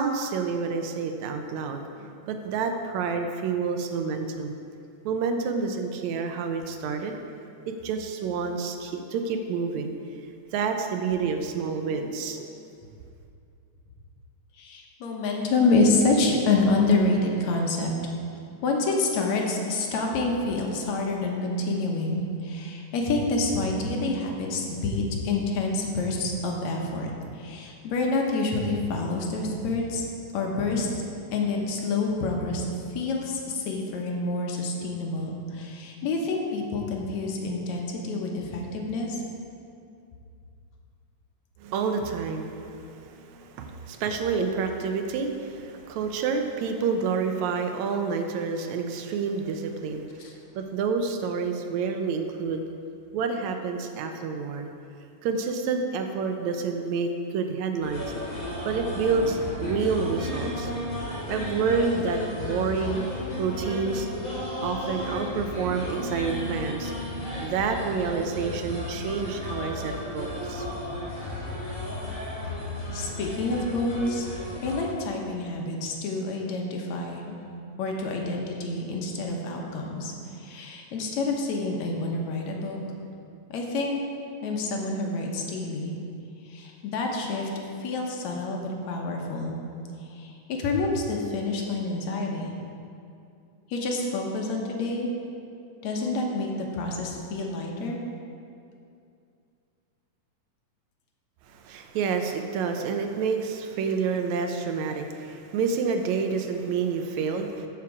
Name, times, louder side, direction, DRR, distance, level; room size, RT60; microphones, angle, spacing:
voice 1, 0.0-4.6 5.1-7.2 7.7-9.9 10.5-12.5 41.6-52.6 53.1-54.7 55.2-58.1 58.6-60.7 61.3-64.3 64.6-66.9 67.4-70.7 101.5-107.7, right 5 dB, 80° right, 5 dB, 2.0 m, -28 dB
voice 2, 14.6-17.9 18.6-30.0 30.3-31.1 31.3-39.2 50.2-50.3 72.9-74.3 74.6-77.4 77.8-82.8 83.5-84.0 84.4-85.9 86.5-87.5 87.8-89.6 90.1-92.5 93.7-95.1 95.8-98.0, left 3 dB, 75° left, 0 dB, 2.3 m, -27 dB
Jewish Festivities, 57.8-74.8, left 1 dB, 30° left, 2.9 m, -34 dB
13.5 x 5.9 x 4.8 m, 2.5 s
omnidirectional pair, 3.4 m